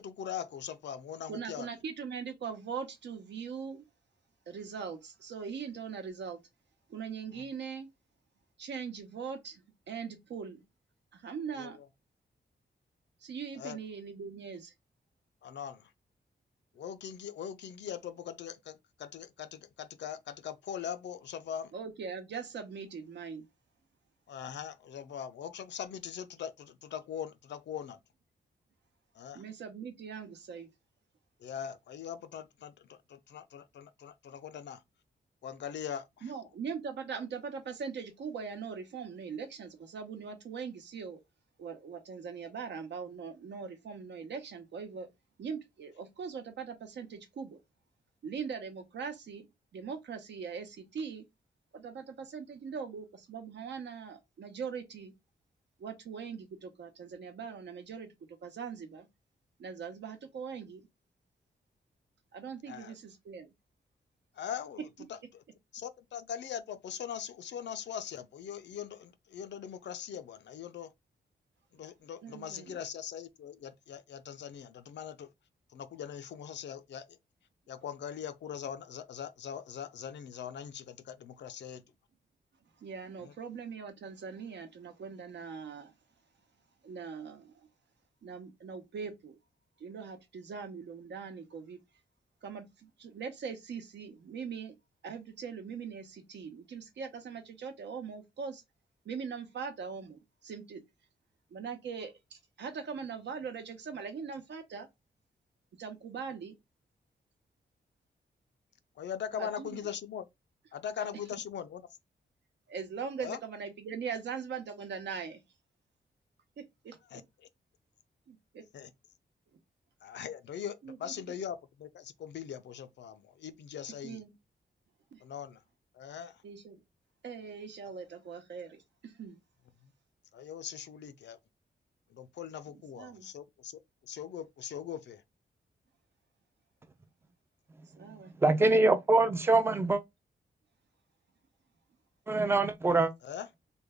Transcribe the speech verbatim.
tukurako usafahamu ona kuna, kuna kitu imeandikwa vote to view results. So hii ndio na result. Kuna nyingine hmm. change vote and poll. Hamna yeah. Sijui ipi eh. ni ni bonyeze. Anaona. Wewe ukiingia wewe ukiingia tu hapo katika katika katika katika katika poll hapo usafahamu. Okay, I've just submitted mine. Aha, usafahamu. Wewe ukisubmit sio tutakuona tutakuona tu. Ah. Mimi submit yangu sasa hivi. Ya, kwa hiyo hapo tunakwenda na kuangalia. No, nyinyi mtapata mtapata percentage kubwa ya no reform no elections kwa sababu ni watu wengi sio wa, wa Tanzania bara ambao no, no reform no election. Kwa hivyo nyinyi of course watapata percentage kubwa. Linda democracy, democracy ya A C T watapata percentage ndogo kwa sababu hawana majority watu wengi kutoka Tanzania bara na majority kutoka Zanzibar na Zanzibar hatuko wengi. I don't think uh, this is fair. Ah, tuta sote tutaangalia tu hapo, sio sio na wasiwasi hapo. Hiyo hiyo ndo hiyo ndo demokrasia bwana. Hiyo ndo ndo ndo, ndo mazingira siasa yetu ya, ya, ya Tanzania. Ndio maana tu, tunakuja na mifumo sasa ya, ya ya kuangalia kura za za za, za, za, za nini za wananchi katika demokrasia yetu. Yeah, no hmm. problem ya Tanzania tunakwenda na na na na upepo. Ndio hatutizami ile ndani kwa vipi. Kama let's say sisi mimi I have to tell you mimi ni A C T. Nikimsikia akasema chochote Omo of course mimi namfuata Omo. Simti manake hata kama na value anachokisema lakini namfuata nitamkubali. Kwa hiyo hata kama anakuingiza shimoni, hata kama anakuingiza shimoni, as long as kama naipigania Zanzibar nitakwenda naye. Haya ndio hiyo basi ndio hiyo hapo tumeka siku mbili hapo ushafahamu. Ipi njia sahihi? Unaona? Eh? Eh inshallah itakuwa khairi. Kwa hiyo usishughulike hapo. Ndio pole ninavyokuwa. Usiogope usiogope. Lakini hiyo Paul Showman inaona bora. Eh?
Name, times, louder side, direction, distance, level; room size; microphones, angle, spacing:
voice 1, 0.0-1.7 11.6-11.8 13.6-13.8 15.4-15.8 16.8-18.7 19.0-21.7 24.3-26.5 26.9-28.0 29.2-29.4 31.4-32.7 33.3-34.8 35.4-36.0 62.7-62.9 64.4-65.2 65.8-70.9 71.8-75.3 75.7-77.0 77.7-81.0 81.2-81.8 83.2-83.3 109.0-110.2 110.7-111.8 113.2-113.4 117.1-117.2 118.7-118.9 120.0-123.1 123.4-124.2 125.2-125.6 126.0-126.3 130.3-131.4 132.2-133.7 134.1-135.2 143.2-143.5, left 8 dB, 80° left, 0.5 m, -41 dB
voice 2, 1.3-3.8 4.5-6.4 6.9-7.9 8.6-10.6 11.1-11.8 13.2-14.7 21.7-23.4 29.3-30.7 36.2-41.2 41.6-45.1 45.4-47.6 48.2-51.2 51.7-55.1 55.8-59.1 59.6-60.9 62.3-63.5 64.8-65.1 72.2-72.8 82.8-85.9 86.8-87.7 88.2-89.4 89.8-91.8 92.4-94.8 95.0-98.6 99.0-100.8 101.5-104.9 105.8-106.5 109.3-109.9 111.0-111.4 112.7-115.4 116.6-117.2 118.3-118.6 120.8-121.4 124.0-124.3 125.1-125.2 126.4-126.8 127.2-129.4 132.7-133.3 138.0-138.3, right 6 dB, 80° right, 0.8 m, -41 dB
voice 3, 138.4-140.0 142.3-143.1, right 2 dB, 15° right, 0.4 m, -24 dB
3.3 x 2.2 x 3.4 m
wide cardioid pair, 160°, 18 cm